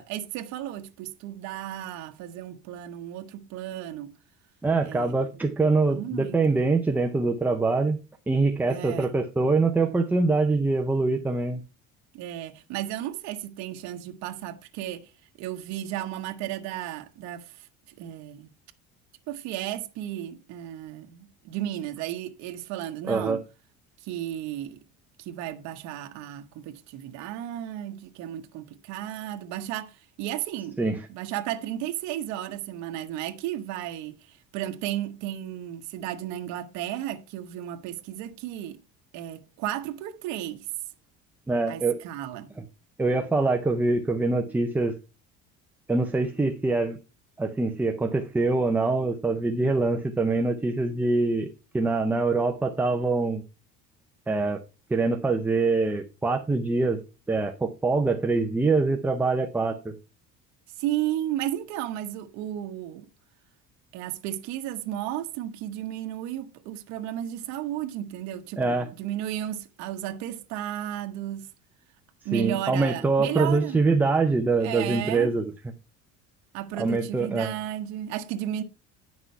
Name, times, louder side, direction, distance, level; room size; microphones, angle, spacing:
voice 1, 0.0-4.1 4.8-5.1 5.8-6.6 8.7-9.1 12.1-15.1 15.4-18.5 19.3-23.4 24.0-24.8 25.2-30.8 31.1-38.8 39.1-40.7 41.7-42.5 60.8-63.1 63.9-71.5 72.2-73.8 74.6-75.3 76.5-78.6, right 12 dB, 70° right, 1.2 m, -34 dB
voice 2, 4.6-8.0 8.3-11.6 23.1-23.4 30.8-31.0 41.5-42.0 42.6-42.7 43.0-45.0 45.9-47.0 47.4-51.5 51.7-53.4 54.3-54.6 54.9-57.0 57.3-59.9 68.6-68.9 72.3-75.5 76.8-77.5, right 3 dB, 5° right, 0.6 m, -24 dB
9.6 x 6.1 x 4.5 m
cardioid pair, 165°, 29 cm